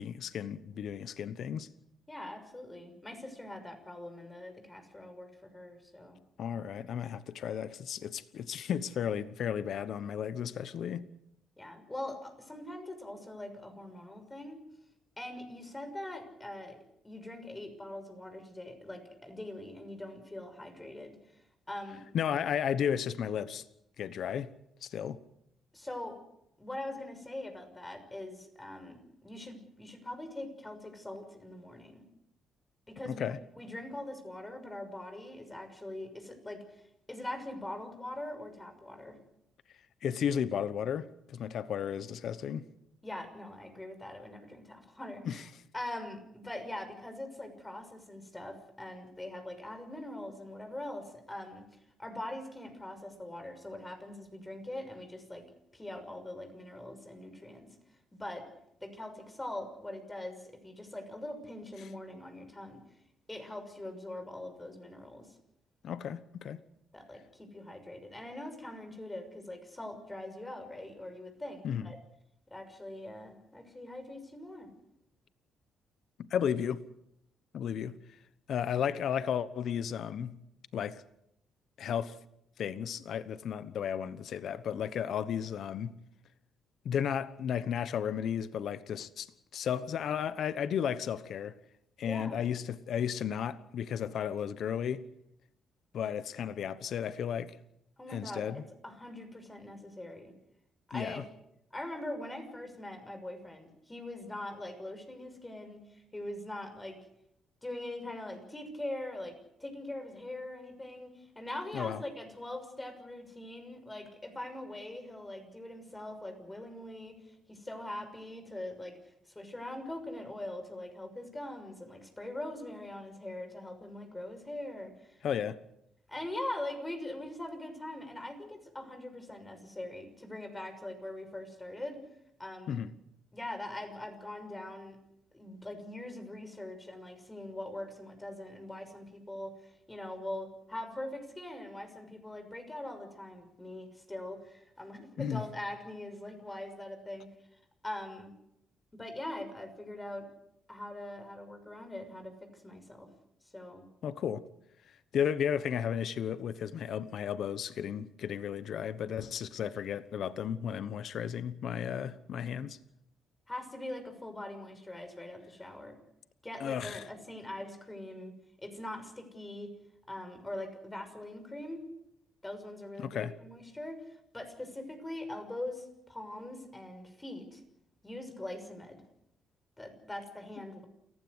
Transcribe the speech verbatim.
skin, be doing skin things? Yeah, absolutely. My sister had that problem, and the the castor oil worked for her. So All right, I might have to try that because it's it's it's it's fairly fairly bad on my legs, especially. yeah, well, sometimes it's also like a hormonal thing. And you said that uh, you drink eight bottles of water today, like daily, and you don't feel hydrated. Um, No, I I I do. It's just my lips get dry still. So what I was gonna say about that is um, you should you should probably take Celtic salt in the morning because Okay. we drink all this water, but our body is actually is it like is it actually bottled water or tap water? It's usually bottled water because my tap water is disgusting. Yeah, no, I agree with that. I would never drink tap water. Um, but yeah, because it's like processed and stuff, and they have like added minerals and whatever else, um, our bodies can't process the water. So what happens is we drink it and we just like pee out all the like minerals and nutrients. But the Celtic salt, what it does, if you just like a little pinch in the morning on your tongue, it helps you absorb all of those minerals Okay, okay. that like keep you hydrated. And I know it's counterintuitive because like salt dries you out, right? Or you would think, but Mhm. it actually uh, actually hydrates you more. I believe you. I believe you. Uh, I like I like all these um like health things. I, that's not the way I wanted to say that, but like uh, all these um they're not like natural remedies, but like just self. I, I, I do like self care, and I Yeah. used to I used to not because I thought it was girly, but it's kind of the opposite. I feel like Oh my God, it's instead. a hundred percent necessary. Yeah. I I remember when I first met my boyfriend, he was not like lotioning his skin. He was not like doing any kind of like teeth care, or, like taking care of his hair or anything. And now he Oh has like wow. a twelve step routine. Like if I'm away, he'll like do it himself, like willingly. He's so happy to like swish around coconut oil to like help his gums and like spray rosemary on his hair to help him like grow his hair. Hell yeah. And yeah, like we ju- we just have a good time, and I think it's a hundred percent necessary to bring it back to like where we first started. Um, Mhm. yeah, that I've I've gone down like years of research and like seeing what works and what doesn't, and why some people you know will have perfect skin, and why some people like break out all the time. Me still, um, like adult acne is like why is that a thing? Um, but yeah, I've, I've figured out how to how to work around it, how to fix myself. So. Oh, cool. The other the other thing I have an issue with is my el my elbows getting getting really dry, but that's just because I forget about them when I'm moisturizing my uh my hands. Has to be like a full body moisturize right out the shower. Get like Ugh. a, a Saint Ives cream. It's not sticky, um, or like Vaseline cream. Those ones are really great for Okay. moisture. But specifically, elbows, palms, and feet use glycimed. That that's the hand one.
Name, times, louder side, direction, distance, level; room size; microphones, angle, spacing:
voice 1, 0.0-1.7 6.4-11.1 22.1-23.6 24.0-24.5 24.8-25.2 33.1-33.4 40.0-42.7 45.2-45.4 65.8-66.6 71.6-71.9 76.2-76.8 77.5-78.2 78.5-80.4 80.7-81.0 81.8-82.2 82.6-85.9 86.8-91.6 92.0-95.1 95.9-97.6 98.1-98.6 100.9-101.2 111.7-112.0 125.2-125.6 132.7-132.9 145.2-145.4 154.0-154.5 154.9-162.8 166.6-167.0 173.0-173.4, left 8 dB, 65° left, 1.1 m, -34 dB
voice 2, 2.1-6.2 11.6-14.6 15.2-16.8 17.0-21.4 21.7-22.0 25.7-26.2 26.6-32.0 32.9-33.3 33.6-39.2 43.0-45.4 45.7-51.6 52.0-55.4 55.7-57.7 58.2-58.5 58.8-62.8 63.3-65.4 66.9-72.0 72.5-74.7 92.0-92.4 98.0-100.3 100.9-101.2 101.7-107.0 107.6-125.2 126.1-132.0 132.4-132.8 133.3-135.0 135.3-147.3 147.8-148.3 148.9-150.3 150.7-153.1 153.5-153.9 163.5-166.0 166.4-168.3 168.6-169.7 170.1-171.9 172.4-177.6 178.0-179.0 179.8-180.9, left 1 dB, 15° left, 6.2 m, -42 dB
28.5 x 15.5 x 8.0 m
cardioid pair, 90°, 0 cm